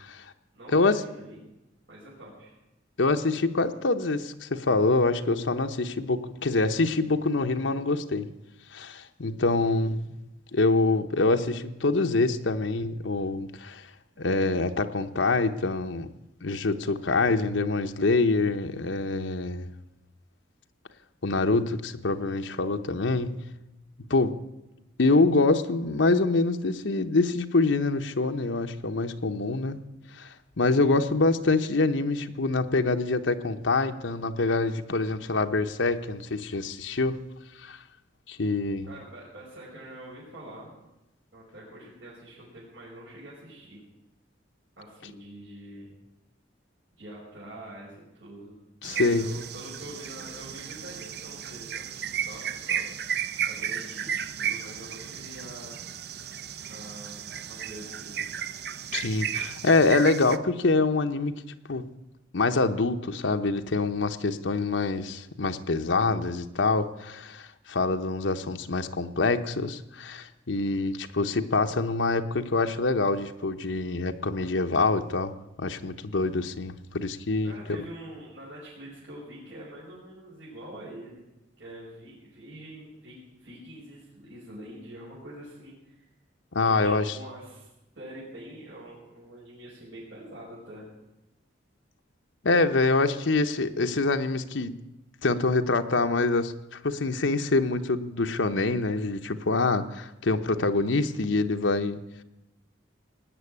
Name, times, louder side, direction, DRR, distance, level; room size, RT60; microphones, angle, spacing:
voice 1, 0.5-1.4 1.9-2.5 9.6-9.9 14.1-14.3 30.8-31.0 38.9-40.7 41.3-43.8 44.8-45.9 47.0-48.5 48.9-52.9 53.5-55.7 56.7-58.3 77.4-81.2 81.6-86.1 86.6-87.7 87.9-90.8, right 1 dB, 90° right, -7 dB, 5.2 m, -45 dB
voice 2, 3.0-8.3 8.7-10.1 10.5-13.9 14.2-16.1 16.4-19.7 21.2-23.4 24.1-24.4 25.0-29.8 30.2-30.3 30.6-37.2 37.6-37.8 38.3-38.9 48.8-49.2 58.9-61.3 61.7-61.9 62.3-77.5 86.5-87.0 92.4-94.7 95.2-102.0, left 3 dB, 80° left, 6 dB, 0.9 m, -25 dB
sound 1, 48.8-60.4, right 8 dB, 60° right, 0.7 m, -34 dB
18.5 x 7.8 x 9.7 m, 0.95 s
head